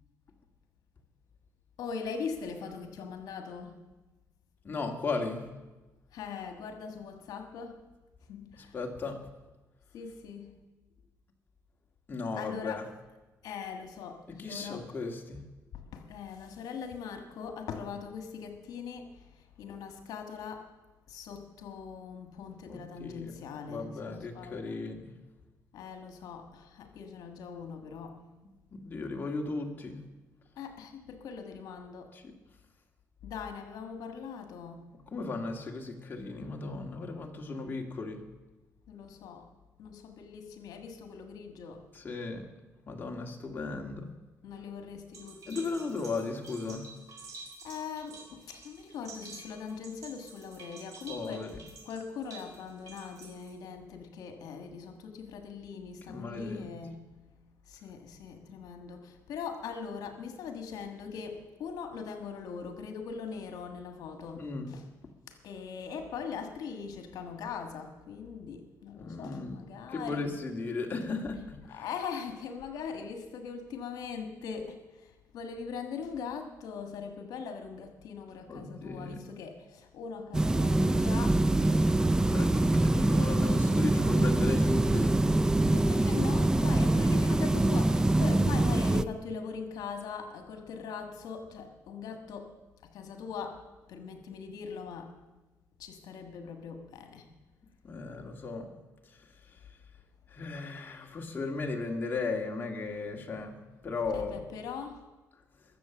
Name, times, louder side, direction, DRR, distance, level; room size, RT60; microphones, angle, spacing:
voice 1, 1.8-3.8 6.1-7.8 8.3-8.8 9.9-10.6 12.4-12.8 13.4-14.9 15.7-20.7 21.1-24.8 25.7-28.2 30.6-32.1 33.2-34.9 38.9-39.5 39.8-41.8 43.4-43.5 44.4-45.7 47.3-57.0 57.7-64.9 65.3-70.2 71.7-81.6 85.7-92.5 92.8-93.6 93.9-95.1 95.8-97.3 104.1-105.0, left 6 dB, 80° left, 6 dB, 1.4 m, -41 dB
voice 2, 4.6-5.4 8.7-9.2 12.1-12.8 14.4-15.4 22.7-23.4 23.7-25.1 28.8-30.0 32.1-32.3 35.1-38.2 41.9-42.5 42.9-44.1 45.5-46.9 51.1-51.5 56.1-56.7 64.4-64.7 69.0-69.6 69.9-71.8 78.5-79.2 82.3-85.2 97.8-98.7 100.3-103.5 103.8-104.4, left 3 dB, 30° left, 2 dB, 2.0 m, -36 dB
sound 1, 45.1-53.5, right 3 dB, 60° right, 4.9 m, -49 dB
sound 2, 80.3-89.0, right 2 dB, 10° right, 0.4 m, -24 dB
22.0 x 7.4 x 7.1 m, 1.2 s
cardioid pair, 125°, 6 cm